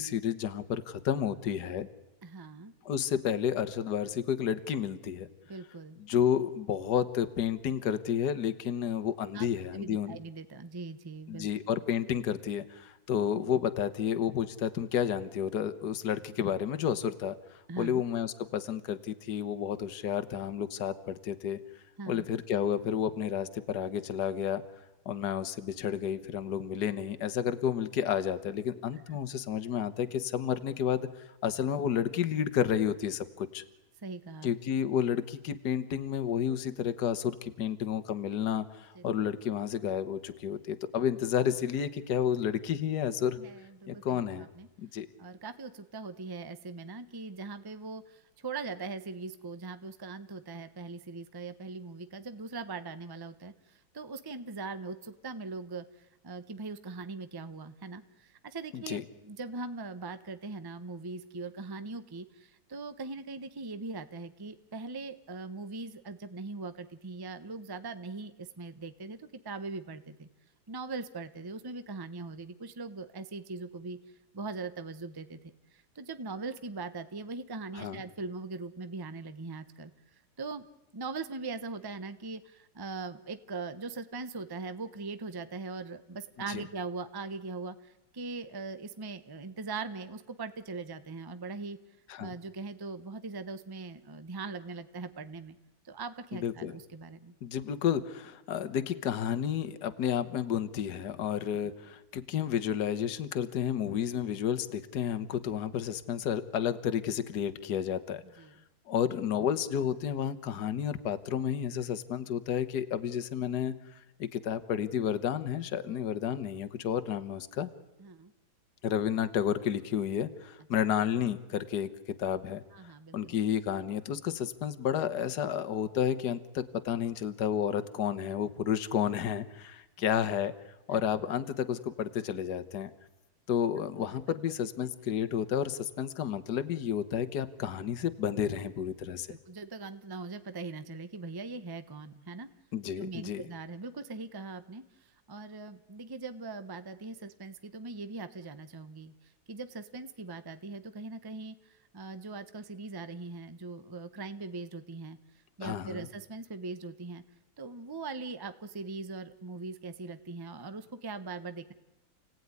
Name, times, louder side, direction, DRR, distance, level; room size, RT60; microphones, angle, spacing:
voice 1, 0.0-1.9 2.9-5.3 6.1-10.2 11.3-17.4 17.8-21.6 22.1-24.6 25.1-31.1 31.4-33.6 34.4-43.4 43.9-44.5 44.8-45.1 58.7-59.0 77.8-78.0 86.5-86.6 92.1-92.3 96.3-96.7 97.4-108.2 108.9-113.7 114.2-117.7 118.8-121.9 122.2-122.6 123.1-130.5 130.9-132.9 133.5-139.3 142.7-143.4 155.6-156.1, left 9 dB, 55° left, 10 dB, 1.6 m, -31 dB
voice 2, 2.2-2.7 5.5-6.0 9.3-9.5 9.7-11.5 17.7-18.0 22.0-22.3 29.1-29.2 34.0-34.5 38.9-39.0 43.4-44.7 45.2-70.3 70.7-74.0 74.3-75.4 75.7-80.6 80.9-91.8 92.2-95.6 95.8-97.3 101.6-101.7 108.4-108.6 118.0-118.3 122.7-123.3 130.9-131.0 139.3-142.5 143.0-149.1 149.5-155.2 155.6-157.2 157.6-161.7, right 3 dB, 20° right, 11 dB, 0.6 m, -41 dB
29.5 x 17.5 x 9.7 m, 1.0 s
omnidirectional pair, 2.2 m